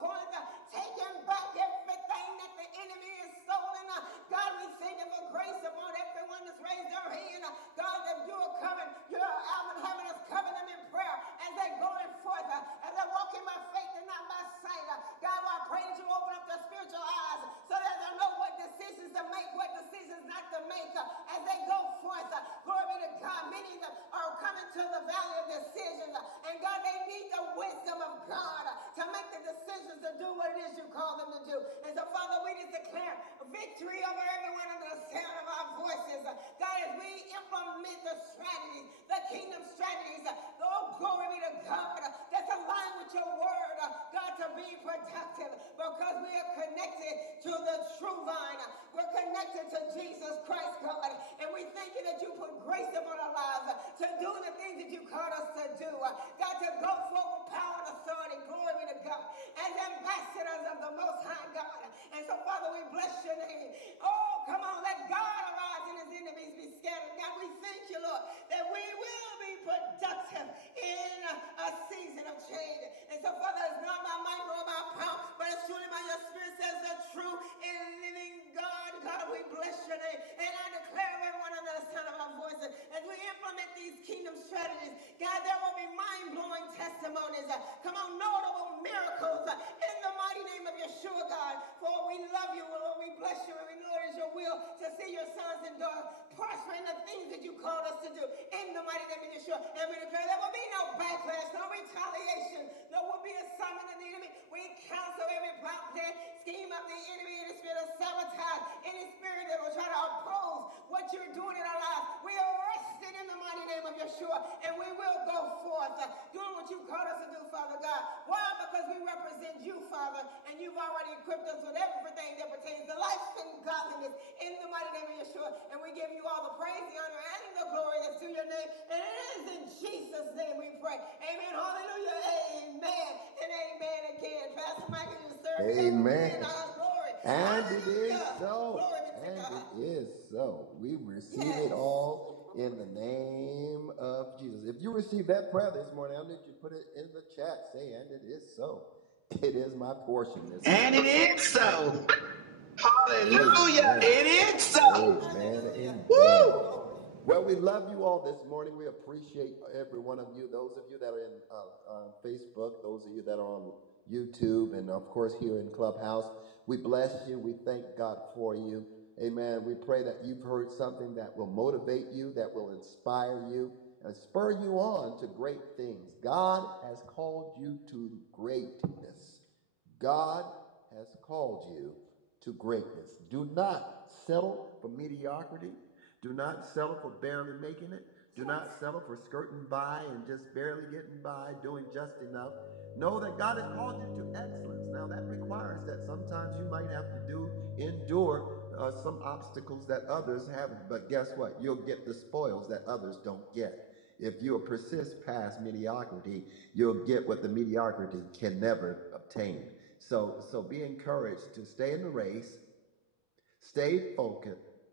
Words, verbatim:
going to taking back everything that the enemy is stolen. God, we thank you for grace upon everyone that's raised their hand. God, that you are covering, you're having us cover them in prayer as they're going forth, as they're walking by faith and not by sight. God, I pray that you open up their spiritual eyes so that they'll know what decisions to make, what decisions not to make as they go forth. Glory to God. Many of them are coming to the valley of decisions, and God, they need the wisdom of God to make the decisions to do what it is you call them to do. And so, Father, we just declare victory over everyone under the sound of our voices. God, as we implement the strategies, the kingdom strategies, oh, glory be to God, that's aligned with your word, God, to be productive, because we are connected to the true vine. We're connected to Jesus Christ, God, and we thank you that you put grace upon our lives to do the things that you called us to do. God, to go forward with power and authority, glory be to God, as ambassadors of the Most High God. And so, Father, we bless your name. Oh, come on, let God arise and his enemies be scattered. God, we thank you, Lord, that we will be productive in a season of change. And so, Father, it's not by might nor by power, but it's truly by your Spirit, says the true and living God. God, we bless your name. And I declare everyone under the sound of our voices, as we implement these kingdom strategies, God, there will be mind-blowing testimonies. Come on, notable miracles in the mighty name of Yeshua, God. For we love you, Lord. We bless you, and we know it is your will to see your sons and daughters prosper in the things that you called us to do. In the mighty name of Yeshua. And we declare there will be no backlash, no retaliation. There will be a summon of the enemy. We cancel every plot, plan, scheme of the enemy, any spirit of sabotage, any spirit that will try to oppose what you're doing in our lives. We arrest it in the mighty name of Yeshua, and we will go forth uh, doing what you called us to do, Father God. Why? Because we represent you, Father, and you've already equipped us with everything that pertains to life and godliness in the mighty name of Yeshua. And we give you all the praise, the honor, and the glory that's to your name. And it is in Jesus' name we pray. Amen. Hallelujah. Amen. And amen again. Pastor Michael, you serve. Amen. Glory. And Hallelujah. It is so. Glory to and God. It is so. We receive yes. it all in the name of Jesus. If you received that prayer this morning, I need you to put it in the chat. Say, and it is so. It is my portion. This and morning. It is so. Hallelujah. Amen. It is so. Amen. Amen. Woo! Well, we love you all this morning. We appreciate every one of you. Those of you that are in uh, on Facebook, those of you that are on YouTube, and of course here in Clubhouse. We bless you. We thank God for you. Amen. We pray that you've heard something that will motivate you, that will inspire you, and spur you on to great things. God has called you to greatness. God has called you to greatness. Do not settle for mediocrity. Do not settle for barely making it. Do not settle for skirting by and just barely getting by, doing just enough. Know that God has called you to excellence. Now that requires that sometimes you might have to do, endure uh, some obstacles that others haven't. But guess what? You'll get the spoils that others don't get. If you'll persist past mediocrity, you'll get what the mediocrity can never obtain. So, so be encouraged to stay in the race, stay focused,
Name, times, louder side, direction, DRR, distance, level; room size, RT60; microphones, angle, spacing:
voice 1, 0.0-96.1 96.3-138.4 138.7-139.7 141.2-141.7 142.1-142.3 142.7-142.8 153.2-154.7 155.1-156.0 156.3-157.1 188.3-188.6, right 2 dB, 35° right, 3 dB, 4.0 m, -38 dB
voice 2, 135.6-136.5 137.2-138.8 139.2-142.2 142.5-148.8 149.3-151.0 153.2-154.1 154.8-156.6 157.3-163.7 164.1-168.8 169.2-173.7 174.0-178.7 179.0-179.4 180.0-180.5 180.9-181.9 182.4-183.8 184.1-184.6 184.8-188.0 188.4-192.5 193.0-197.5 197.8-198.4 198.7-203.8 204.2-212.6 213.6-214.6, right 9 dB, 70° right, 7 dB, 1.8 m, -35 dB
voice 3, 150.6-152.2 152.8-155.1 156.1-156.5, right 9 dB, 85° right, 8 dB, 1.1 m, -22 dB
sound 1, 191.2-203.3, left 5 dB, 50° left, 4.8 m, -44 dB
28.0 x 23.0 x 4.9 m, 1.3 s
omnidirectional pair, 4.1 m